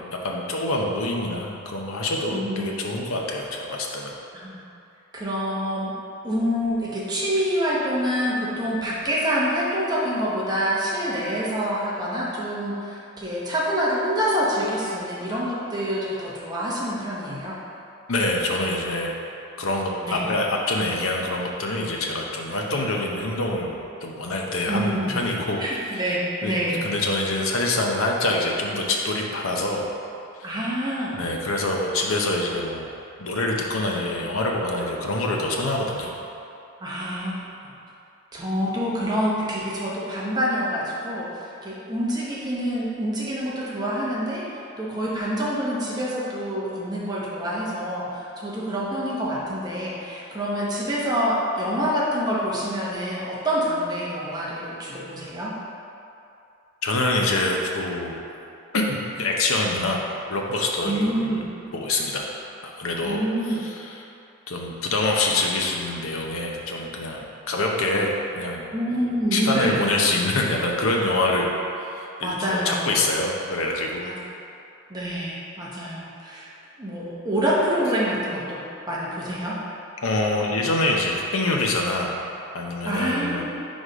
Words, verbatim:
약간 조그만 모임이나 그런 거 하셔도 되게 좋은 것 같아요. 제가 봤을 때는. 그럼 운 이렇게 취미 활동은 보통 밖에서 하는 활동적인 것보다 실내에서 하거나 좀 이렇게 차분하게 혼자서 즐길 수 있는 이런 것들을 더 좋아하시는 편이에요? 네, 저는 이제 그런 것, 앞에, 앞전에 얘기한 그런 것들은 이제 제가 좀 활동적인 행동을 좀 원할 때 하는 음. 편이고, 네. 네, 네. 근데 저는 이제 사실상 살짝 이제 좀 더 집돌이파라서, 아. 네, 그래서 집에서 이제 뭐 노래를 듣거나 이제 영화를 보거나 이제 그런 거를 더 선호하거든요. 아. 저도 그런 되게 저도 반반이어 가지고 이렇게 움직이기는 움직이는 것도 좋아하는데 또 거의 반 정도는 집에서도 있는 걸 좋아해서 저도 그런 편인 것 같은데 그러면 집에서 영화 같은 걸 보시면은 어떤 장르의 영화를 주로 보세요? 저는 이제 좀 액션이나 블록버스터를 음. 보고 있습니다. 그래도 음. 좀 부담 없이 즐길 수 있는 내용에 좀 그냥 가볍게 그냥 음. 시간을 보낼 수 있는 약간 그런 영화를 좀 찾고 맞아요. 있어요. 그래가지고 네, 맞아요. 뭐 오락 프로그램 같은 것도 많이 보세요? 어 예전에 이제 흑백요리사나 아. 아니면은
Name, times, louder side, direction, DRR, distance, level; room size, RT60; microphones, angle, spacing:
voice 1, 0.0-4.1 18.1-19.1 19.6-25.6 26.4-29.9 30.4-30.5 31.1-32.9 33.2-36.2 56.8-58.1 58.7-60.0 60.3-61.4 61.7-62.3 62.6-63.2 63.6-64.0 64.5-68.7 69.3-71.5 71.8-74.1 80.0-82.1 82.5-83.4, left 2 dB, 80° left, 0 dB, 0.8 m, -25 dB
voice 2, 2.3-2.7 4.4-4.6 5.1-6.0 6.2-17.5 20.0-20.3 22.7-22.8 24.7-25.2 25.6-27.0 30.4-31.3 36.8-37.5 38.3-55.5 60.8-61.5 63.0-63.6 68.7-70.1 72.2-72.9 74.0-74.1 74.9-76.5 76.8-79.6 82.8-83.4, equal, 20° right, -6 dB, 0.9 m, -26 dB
4.8 x 4.1 x 5.0 m, 2.7 s
head